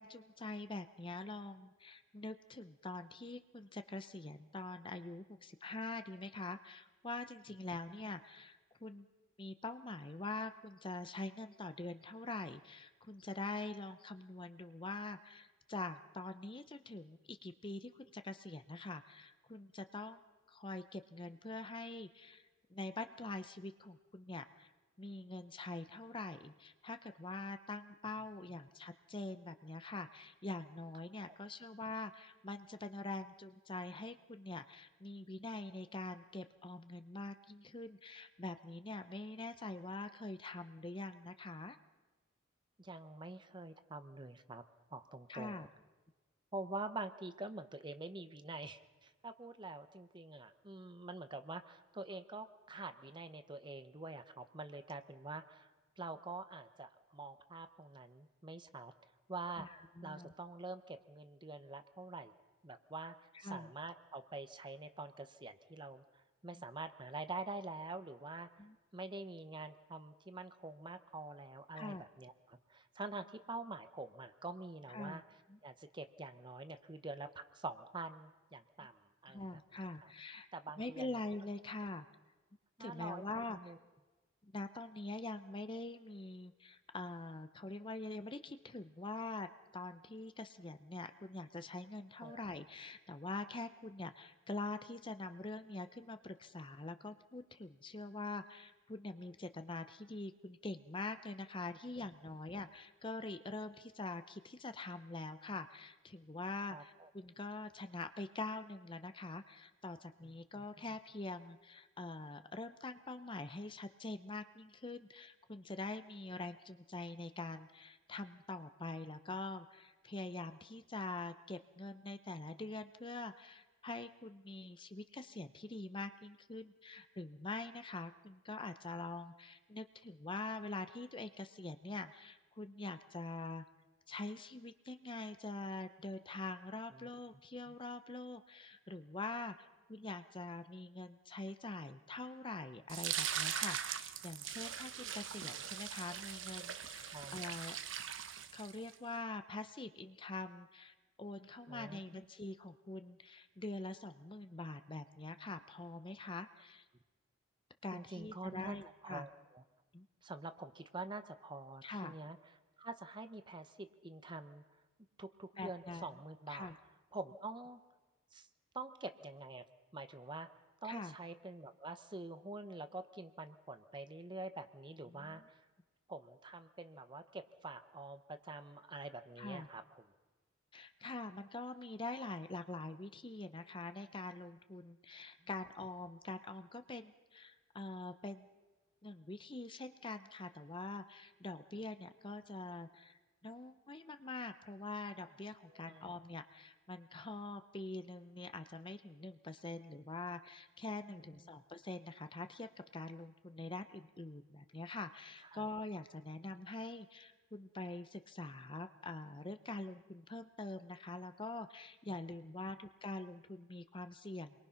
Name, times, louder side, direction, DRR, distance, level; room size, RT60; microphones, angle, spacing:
voice 1, 0.0-9.1 9.4-20.2 20.5-24.7 25.0-41.8 45.3-45.7 59.6-60.3 63.4-63.7 66.5-66.6 68.6-68.8 71.8-72.0 74.9-75.2 75.5-75.6 79.3-80.5 80.8-82.1 82.8-83.6 84.4-89.5 89.7-133.6 134.1-147.8 148.5-156.9 157.8-159.3 159.9-160.1 161.8-162.1 165.6-166.1 166.5-166.8 170.8-171.1 175.1-175.4 179.4-179.7 180.7-188.5 189.0-214.6, left 2 dB, 25° left, 10 dB, 0.7 m, -45 dB
voice 2, 42.8-44.6 44.9-45.7 46.5-55.7 56.0-58.9 59.3-59.7 60.0-62.3 62.6-68.6 68.9-75.2 75.6-80.1 80.5-81.1 82.8-83.8 92.2-92.4 106.7-107.1 110.2-110.3 110.6-110.7 136.9-137.1 137.7-137.8 147.1-147.4 151.7-152.2 157.9-158.8 159.0-159.6 160.2-164.6 165.2-166.7 167.1-167.8 168.3-168.5 168.7-169.6 169.9-170.5 170.8-175.6 176.1-180.0 185.4-185.5 195.7-196.1 201.4-201.6 205.5-205.7 212.4-212.7, right 2 dB, 25° right, 11 dB, 1.0 m, -47 dB
sound 1, 142.9-148.9, right 9 dB, 75° right, 1.2 m, -41 dB
28.5 x 22.5 x 5.8 m, 1.2 s
head